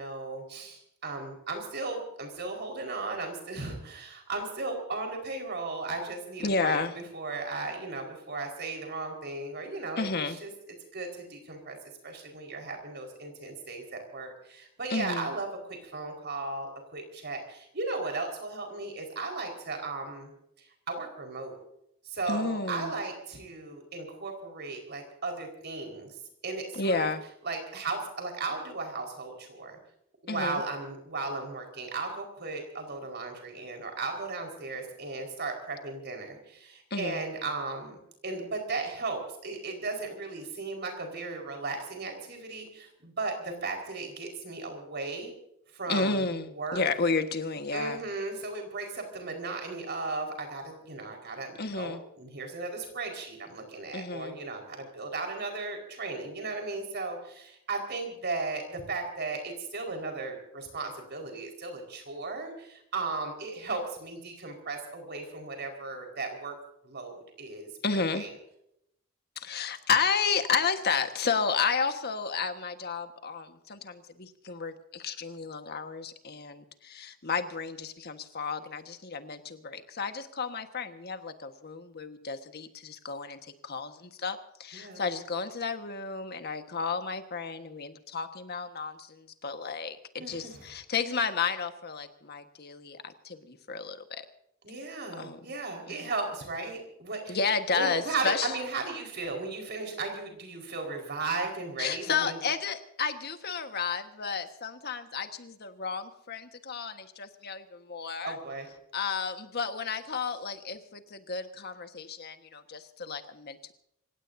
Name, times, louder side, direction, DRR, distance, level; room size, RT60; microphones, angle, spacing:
voice 1, 0.0-10.5 10.9-11.8 12.0-20.3 20.6-21.6 22.0-26.2 26.4-27.1 27.4-29.8 30.2-38.0 38.2-45.3 45.7-46.8 47.7-66.5 66.8-68.3 84.7-85.1 90.2-90.7 94.6-97.4 97.7-102.4 108.2-108.7, right 3 dB, 55° right, 3 dB, 4.7 m, -36 dB
voice 2, 6.4-6.9 10.0-10.4 14.9-15.3 22.3-22.9 26.7-27.2 30.3-30.6 36.9-37.2 45.9-48.0 51.6-52.0 53.9-54.4 67.8-68.3 69.4-94.2 95.2-95.4 95.9-96.0 97.3-98.5 101.8-108.3 108.9-113.7, left 5 dB, 50° left, 8 dB, 1.4 m, -32 dB
27.5 x 16.5 x 2.7 m, 0.76 s
head